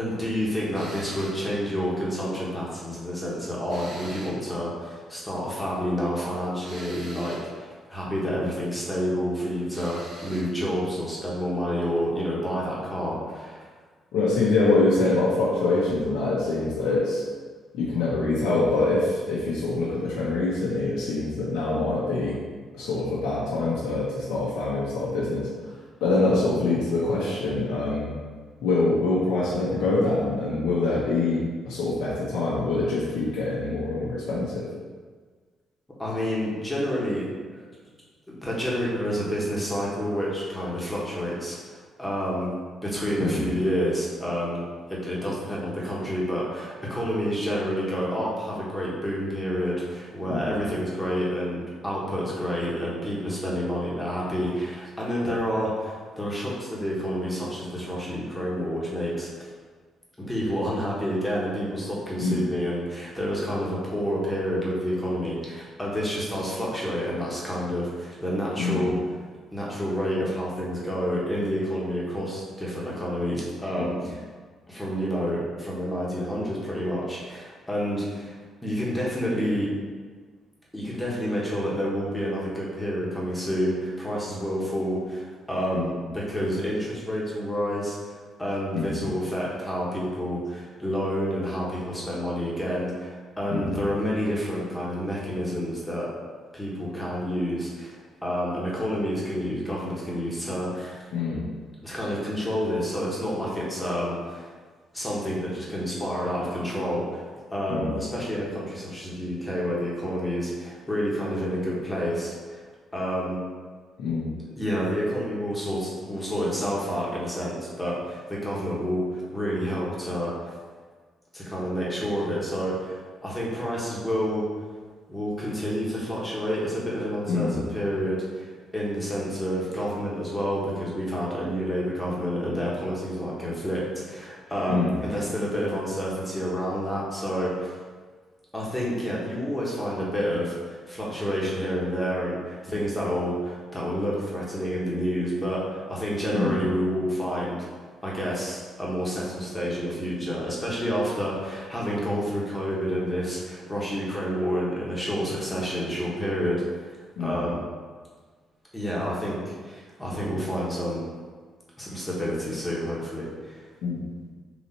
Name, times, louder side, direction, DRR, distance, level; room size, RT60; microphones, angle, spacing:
voice 1, 0.0-13.7 36.0-37.3 37.5-37.6 38.3-42.5 42.8-59.3 60.2-68.9 69.5-74.2 74.7-79.7 80.7-96.1 96.5-97.9 98.2-101.0 101.8-104.5 104.9-112.6 112.9-113.4 114.5-120.5 121.3-124.4 125.1-137.7 138.5-147.7 148.0-156.6 157.2-157.6 158.7-161.1 161.8-163.6, equal, 10° left, -5 dB, 1.4 m, -29 dB
sound 1, 0.7-1.5 3.7-4.5 6.6-7.5 9.7-10.5, right 1 dB, 65° right, 0.9 m, -43 dB
voice 2, 14.1-17.2 17.7-22.4 22.7-25.5 26.0-28.1 28.6-34.6 43.2-43.5 50.3-50.5 62.2-62.6 68.6-68.9 73.8-73.9 85.7-85.9 88.7-89.1 93.5-93.8 101.1-101.5 107.7-108.0 114.0-114.3 127.3-127.7 134.7-135.0 146.3-146.7 157.2-157.5 163.8-164.0, left 3 dB, 85° left, -6 dB, 0.8 m, -25 dB
3.9 x 2.8 x 4.3 m, 1.5 s
cardioid pair, 90°, 0 cm